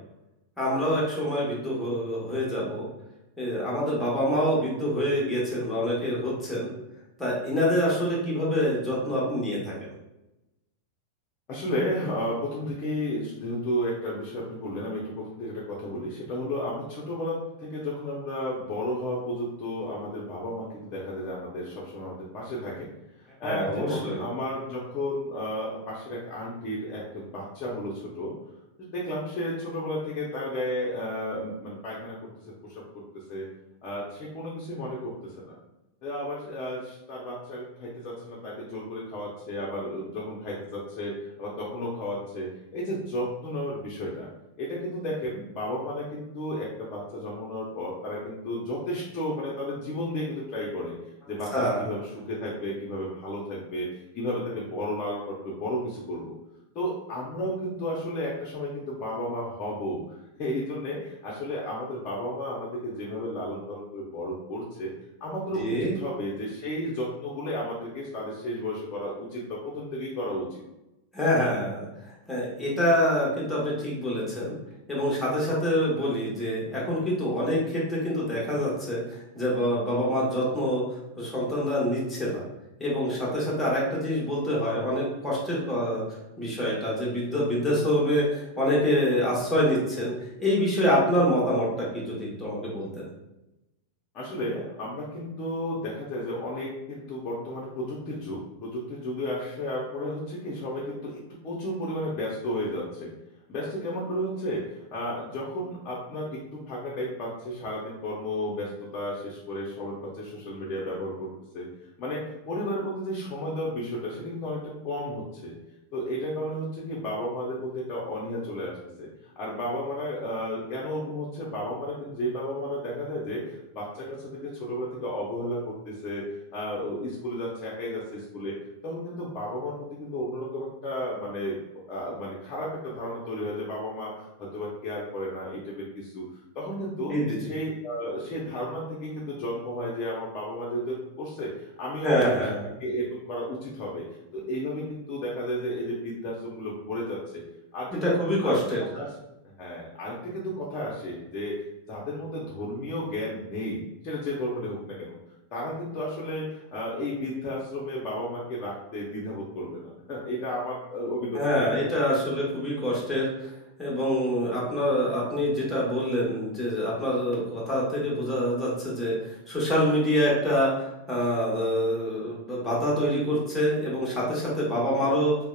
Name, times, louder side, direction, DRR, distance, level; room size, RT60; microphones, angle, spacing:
voice 1, 0.6-2.9 3.4-6.7 7.2-9.9 23.4-24.2 51.5-51.8 65.5-65.9 71.1-71.9 72.3-74.6 74.9-79.0 79.3-80.8 81.2-82.4 82.8-86.0 86.4-90.1 90.4-93.0 137.1-137.5 142.0-142.6 147.9-148.8 161.3-163.5 163.8-175.3, equal, 10° left, -6 dB, 1.1 m, -26 dB
voice 2, 11.5-22.9 23.2-28.3 28.8-32.3 32.6-33.0 33.3-33.5 33.8-35.5 36.0-44.3 44.6-50.9 51.3-53.9 54.1-56.3 56.7-64.9 65.2-70.6 94.1-103.1 103.5-111.3 111.5-111.7 112.0-115.5 115.9-126.2 126.5-128.5 128.8-131.6 131.9-136.2 136.5-142.4 142.8-144.0 144.3-147.4 147.7-148.6 148.9-149.1 149.4-151.6 151.9-155.2 155.5-161.8, left 1 dB, 40° left, -5 dB, 0.6 m, -33 dB
2.7 x 2.1 x 2.3 m, 0.94 s
hypercardioid pair, 115°, 0 cm